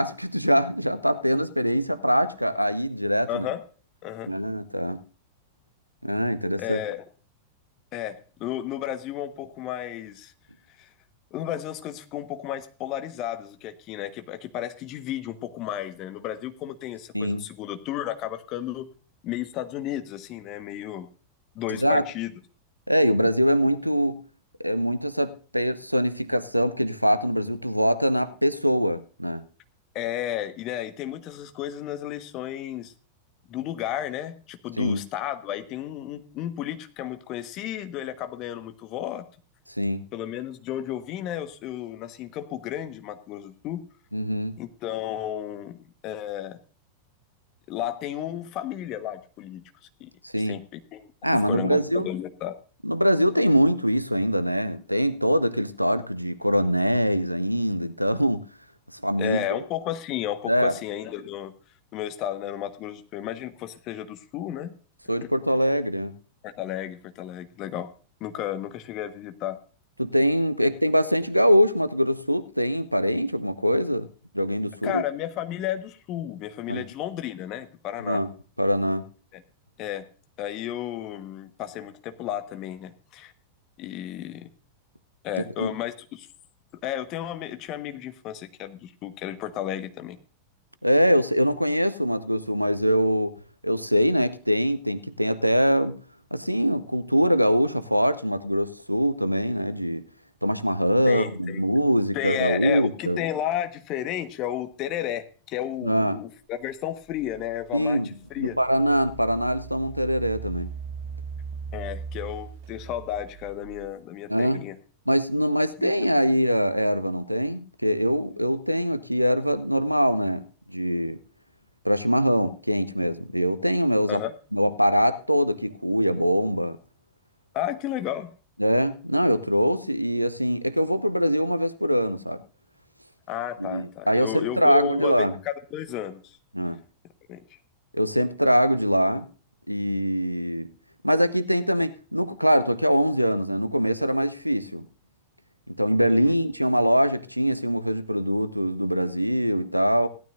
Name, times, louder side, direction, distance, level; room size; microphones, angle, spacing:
voice 1, 0.0-3.5 4.3-5.0 6.0-6.8 17.1-17.4 21.7-22.1 22.9-24.2 24.6-29.4 34.8-35.0 39.8-40.0 44.1-44.6 50.2-50.6 51.2-52.1 52.8-58.4 58.9-59.6 60.5-60.7 65.1-66.1 70.0-74.1 74.3-75.0 76.7-76.8 78.0-78.3 78.6-79.0 85.6-85.7 90.8-93.3 93.6-96.0 96.3-100.0 100.4-103.2 105.8-106.2 107.7-108.1 108.4-110.7 114.3-114.6 115.1-120.4 120.7-121.2 121.8-124.2 124.5-126.8 128.6-132.4 133.6-135.4 136.5-136.8 137.9-139.3 139.7-140.7 141.0-144.9 145.7-150.1, equal, 90° right, 0.7 m, -23 dB
voice 2, 3.3-3.6 4.0-4.3 6.6-7.0 7.9-10.3 10.8-10.9 11.3-18.9 19.2-21.1 21.5-22.3 29.9-32.9 33.5-39.3 40.1-43.9 44.6-46.6 47.7-49.6 50.0-50.1 50.4-50.6 50.9-51.0 51.5-52.5 59.2-61.5 61.9-64.7 65.2-65.3 66.4-67.9 68.2-69.6 74.8-78.2 79.3-79.4 79.8-80.0 80.4-83.3 83.8-84.5 85.2-86.3 86.8-90.2 101.1-101.6 102.1-108.0 108.3-108.6 111.7-114.8 115.8-115.9 124.1-124.3 127.5-128.3 133.3-136.4 137.3-137.4 146.1-146.2, left 11 dB, 40° left, 1.4 m, -33 dB
Engine, 107.2-107.3 107.9-113.8, right 6 dB, 45° right, 1.6 m, -39 dB
17.0 x 12.5 x 2.6 m
figure-of-eight pair, 90°, 0 cm